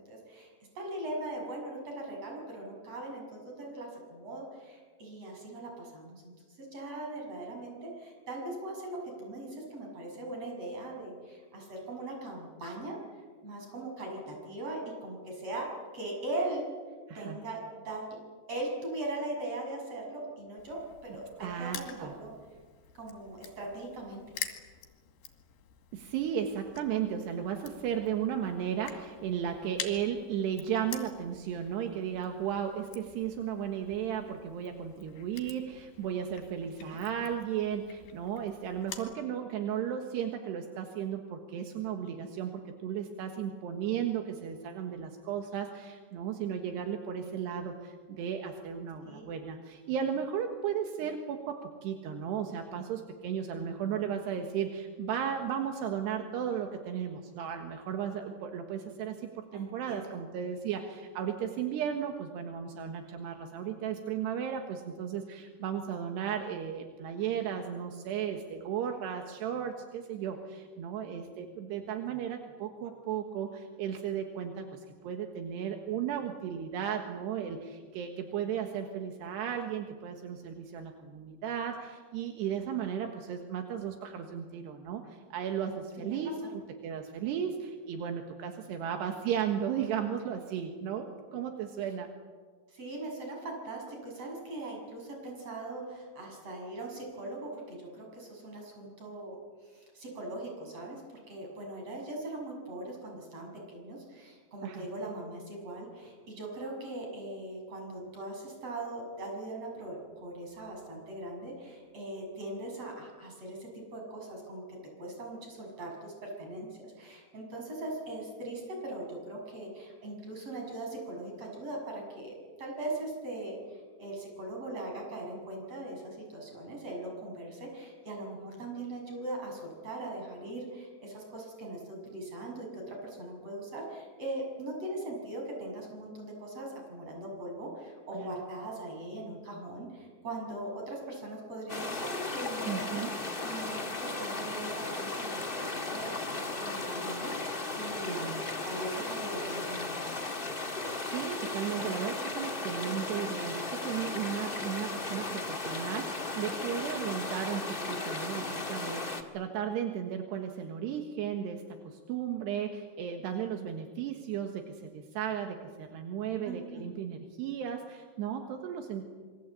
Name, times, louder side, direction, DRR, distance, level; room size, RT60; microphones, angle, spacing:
voice 1, 0.0-6.3 6.6-13.0 13.4-15.7 15.9-16.7 17.2-18.1 18.5-22.3 22.9-24.2 36.9-37.0 49.0-49.2 59.5-60.1 86.0-86.2 86.4-86.5 92.7-99.4 99.7-101.0 101.3-148.4 148.6-150.0 166.5-166.9, right 2 dB, 35° right, 1 dB, 7.4 m, -40 dB
Crushing, 20.6-39.1, left 9 dB, 70° left, 4.1 m, -48 dB
voice 2, 21.1-22.2 25.9-92.1 104.6-104.9 138.1-138.3 142.7-143.2 148.1-148.4 151.1-169.0, right 8 dB, 80° right, 4 dB, 3.6 m, -35 dB
Mountain River, 141.7-159.2, left 3 dB, 85° left, 0.4 m, -36 dB
27.5 x 23.0 x 8.5 m, 1.5 s
omnidirectional pair, 4.9 m